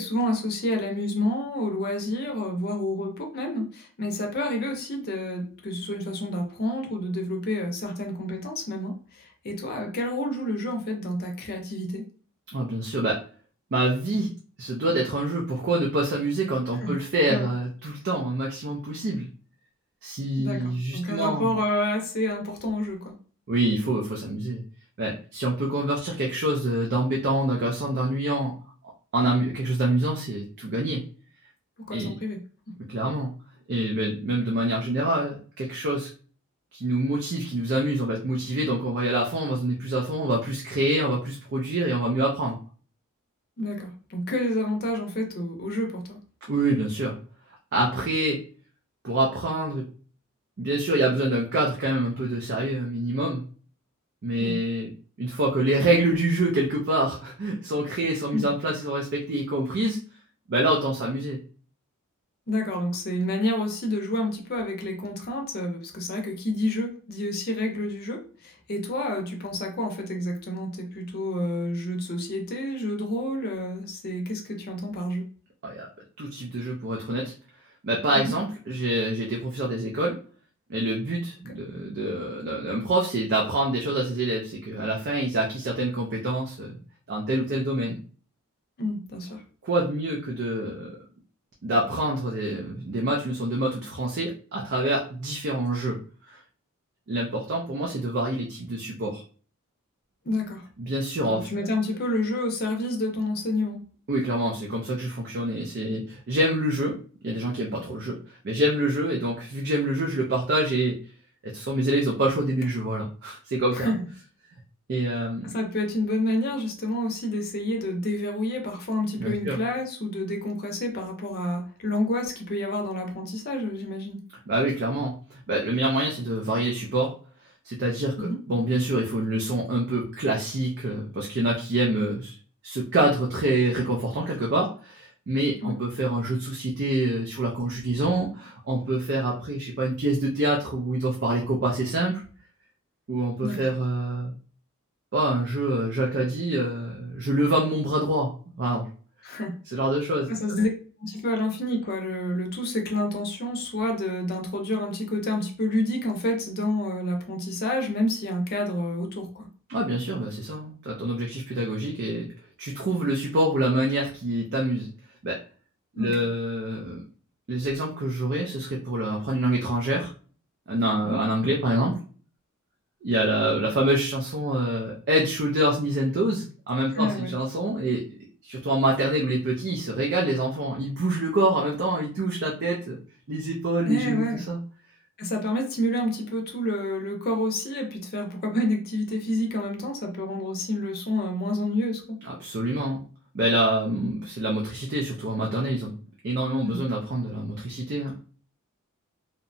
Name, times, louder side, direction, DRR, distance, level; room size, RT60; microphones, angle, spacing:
voice 1, 0.0-12.0 16.8-17.0 17.3-17.5 20.4-23.1 31.9-32.4 43.6-46.2 54.4-54.5 58.3-58.5 62.5-75.3 78.1-78.3 81.5-81.6 88.8-89.4 100.3-100.6 101.2-103.8 113.7-114.1 115.4-124.2 128.2-128.4 135.6-135.7 143.4-143.7 149.2-149.6 150.3-150.7 151.0-159.5 166.0-166.1 171.0-171.2 176.9-177.3 183.9-184.4 185.2-192.2 196.6-196.8, left 1 dB, 45° left, 2 dB, 0.5 m, -29 dB
voice 2, 12.5-13.2 13.7-14.3 14.6-19.3 20.0-21.6 23.5-24.6 25.0-28.5 29.1-31.0 31.9-32.1 32.9-33.3 33.7-36.1 36.7-42.6 46.5-47.2 47.7-48.4 49.0-49.9 50.6-53.4 54.2-54.9 55.2-60.0 60.5-61.4 75.6-75.9 76.2-77.3 77.8-80.2 80.7-86.7 87.1-88.0 89.6-90.9 91.6-96.0 96.3-96.4 97.1-99.2 100.8-101.5 104.1-107.0 107.2-108.2 108.4-111.0 111.4-113.9 114.9-115.5 119.2-119.6 124.5-127.1 127.6-132.4 132.6-142.2 143.1-144.3 145.1-148.3 148.6-148.8 149.7-150.3 159.7-162.3 162.6-164.9 165.2-165.4 166.0-167.0 167.5-170.1 170.7-172.0 173.0-178.0 178.4-183.0 183.3-184.6 192.2-193.0 193.3-195.9 196.2-198.1, right 1 dB, 50° right, -1 dB, 0.4 m, -26 dB
2.7 x 2.1 x 2.5 m, 0.40 s
head